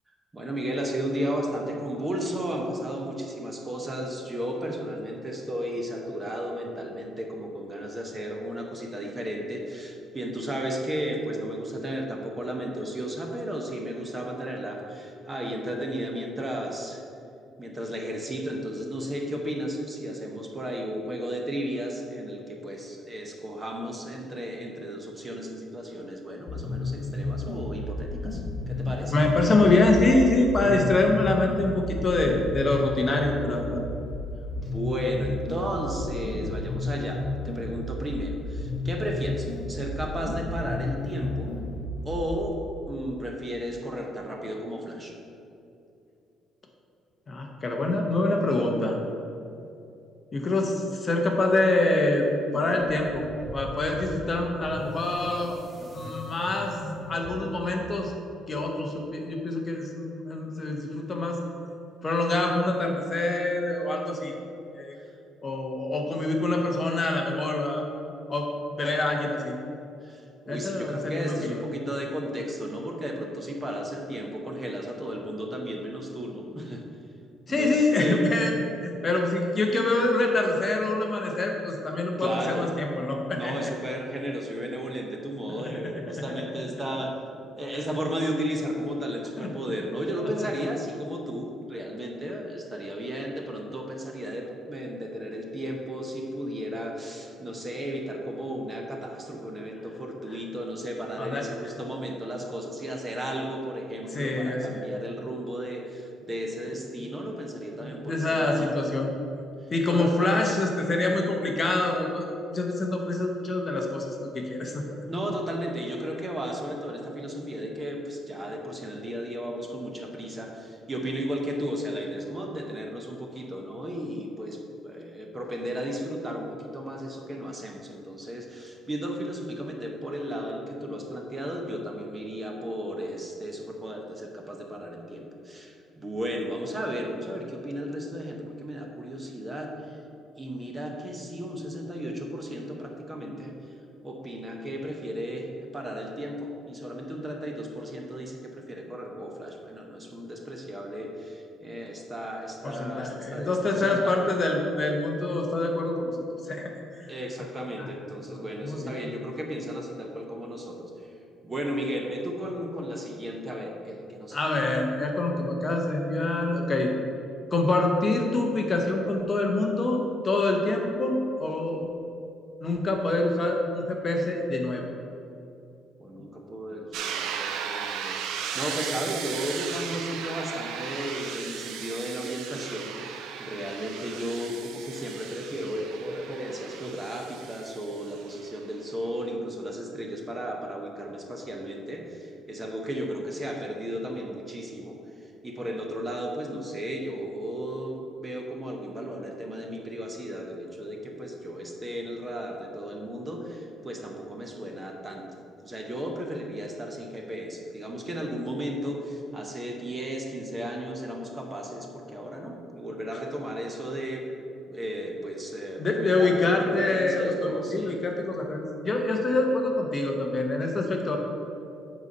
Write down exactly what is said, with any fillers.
Bueno, Miguel, ha sido un día bastante convulso, han pasado muchísimas cosas. Yo personalmente estoy saturado mentalmente, como con ganas de hacer una cosita diferente. Bien, tú sabes que pues no me gusta tener tampoco la mente ociosa, pero sí me gusta mantenerla ahí entretenida mientras, mientras la ejercito. Entonces, no sé qué opinas si hacemos por ahí un juego de trivias en el que pues escojamos entre, entre dos opciones en situaciones, bueno, más o menos extremas o hipotéticas. ¿Qué te parece? Me parece muy bien, sí, sí, para distraerme la mente un poquito de, de lo rutinario, pero Bueno, entonces, vayamos allá. Te pregunto primero, ¿qué prefieres? ¿Ser capaz de parar el tiempo o mm, prefieres correr tan rápido como Flash? ah, qué buena, muy buena pregunta. Yo creo ser capaz de parar el tiempo, para poder disfrutar a lo mejor más algunos momentos que otros. Yo pi- yo pienso que es- mm, se disfruta más prolongar un atardecer o algo así, eh, o, o convivir con una persona, a lo mejor, ah, o ver a alguien así. Uy, sí, yo Esa creo sería que mi esto es un opinión. poquito de contexto, ¿no? Porque de pronto si paras el tiempo, congelas a todo el mundo también, menos tú, ¿no? Sí, No sí, sé. pe pero si yo quiero ver un atardecer o un amanecer, pues también no puedo apreciar más Claro, tiempo, ¿no? no, es súper generoso y benevolente tu modo de ver justamente esta, eh, esta forma de utilizar como tal el superpoder, ¿no? Yo lo pensaría así como tú, realmente estaría bien, de pronto pensaría de, en detener el tiempo si pudiera, no sé, evitar como una catástrofe, un evento fortuito, no sé, parar en ese Ándale. justo momento las cosas y hacer algo, por ejemplo, Sí, para así es. cambiar el rumbo de, de ese destino, lo pensaría también por De ese esa lado. situación. Sí, como Pero Flash, pues este, sería muy complicado, mu muchas veces no aprecias muchas de las cosas lo que quieres. no, totalmente. Y yo creo que va sobre todo en esta filosofía de que pues ya de por sí en el día a día vamos con mucha prisa y opino igual que tú. O sea, la idea es como detenernos un poquito, ¿no? Y pues eh, propender a disfrutar un poquito más eso que no hacemos. Entonces, viéndolo filosóficamente por el lado en el que tú lo has planteado, yo también me iría por este superpoder de ser capaz de parar el tiempo. Bueno, vamos a ver, vamos a ver qué opina el resto de gente porque me da curiosidad. Y mira que sí, un sesenta y ocho por ciento prácticamente opina que prefiere parar el tiempo y solamente un treinta y dos por ciento dice que prefiere correr como Flash. Bueno, no es un despreciable eh, esta, esta, esta Porcentaje. Dos terceras estadística. partes del del mundo está de acuerdo con nosotros. Exactamente, entonces bueno, eso Muy está bien. bien. Yo creo que piensan así tal cual como nosotros. Bueno, Miguel, ve tú con, con la siguiente, a ver, ¿qué, qué nos A sale? ver, ya con lo que me acabas de enviar, okey. ¿Compartir tu ubicación con todo el mundo todo el tiempo o nunca poder usar un G P S de nuevo? O nunca poder usar un G P S de nuevo. No, pues sabes, yo, yo cambio siempre bastante en el sentido de la orientación. Realmente yo como que siempre prefiero ver como referencias geográficas o la posición del sol, incluso las estrellas para, para ubicarme espacialmente. Es algo que yo creo que se ha perdido también muchísimo. Y por el otro lado, pues no sé, yo veo como algo invaluable el tema de mi privacidad, el hecho de que pues yo esté en el radar de todo el mundo pues tampoco me suena tanto. O sea, yo preferiría estar sin G P S. Digamos que en algún momento, hace diez, quince años, éramos capaces, porque ahora no, y volver a retomar eso de, eh, pues, eh, De de datos de ubicarte, referencia y todo, sí, sí. ubicarte con referencia. Yo yo estoy de acuerdo contigo también en este aspecto.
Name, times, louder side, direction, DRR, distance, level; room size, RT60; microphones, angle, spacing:
voice 1, 0.3-17.0 17.6-29.1 34.6-41.5 42.0-42.6 42.9-45.2 65.0-65.1 70.0-76.8 77.5-78.2 82.2-82.7 83.3-87.2 87.6-108.7 109.6-110.3 115.1-140.0 140.4-143.5 144.0-145.5 145.7-154.3 157.1-160.9 161.4-164.4 176.0-205.2 205.6-214.2 214.7-218.0, equal, 15° right, 1 dB, 0.7 m, -34 dB
sound 1, 26.5-42.5, left 2 dB, 85° left, 0.7 m, -32 dB
voice 2, 29.1-33.8 47.3-49.0 50.3-52.3 52.5-53.2 53.5-55.6 55.9-56.8 57.1-58.1 58.5-61.4 62.0-64.3 64.8-65.0 65.4-67.8 68.3-68.5 68.8-69.6 70.5-71.6 77.5-78.5 78.8-83.7 85.6-86.4 89.4-89.5 90.4-90.5 101.2-101.5 104.1-104.9 107.8-109.1 109.7-114.8 152.6-156.1 156.4-156.7 157.0-157.1 157.8-157.9 158.6-159.0 164.3-166.9 167.5-171.9 172.6-174.8 215.8-221.2, left 2 dB, 25° left, 2 dB, 0.7 m, -26 dB
sound 2, 52.5-57.7, left 1 dB, 5° left, 1.5 m, -39 dB
sound 3, 176.9-188.6, right 8 dB, 85° right, 0.5 m, -36 dB
7.9 x 4.0 x 5.3 m, 2.6 s
cardioid pair, 155°, 0 cm